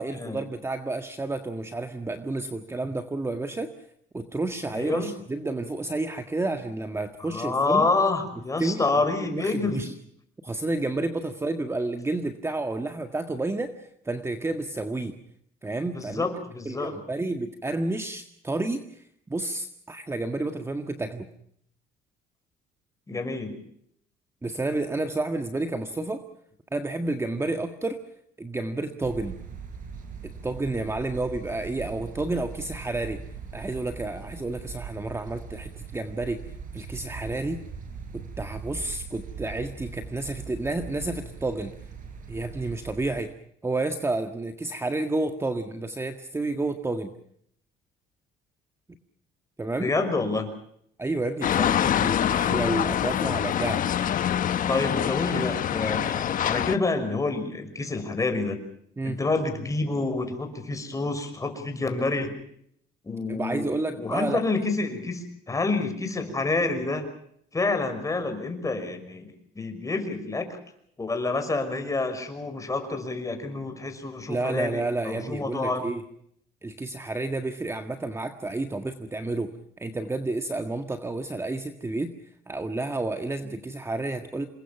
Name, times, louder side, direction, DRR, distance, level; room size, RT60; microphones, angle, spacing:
voice 1, 0.0-3.7 4.1-7.9 8.6-9.9 10.4-15.2 15.6-16.3 16.7-21.3 24.4-26.2 26.7-28.0 28.4-29.4 30.2-33.2 33.5-37.6 38.1-41.8 42.3-43.3 43.6-47.1 49.6-49.9 51.0-53.8 59.0-59.2 63.3-64.4 74.3-76.0 76.6-82.1 82.5-84.5, right 2 dB, 15° right, 7 dB, 1.7 m, -30 dB
voice 2, 4.7-5.1 7.2-9.9 15.9-17.0 23.1-23.5 49.8-50.5 54.7-58.6 59.0-62.3 63.0-63.7 64.0-67.1 67.5-69.3 69.5-70.6 71.0-75.9, left 3 dB, 20° left, 7 dB, 5.9 m, -28 dB
sound 1, 29.0-43.2, right 6 dB, 55° right, 6.4 m, -40 dB
sound 2, 51.4-56.8, left 10 dB, 55° left, 1.3 m, -25 dB
28.0 x 22.0 x 6.0 m, 0.69 s
cardioid pair, 110°, 17 cm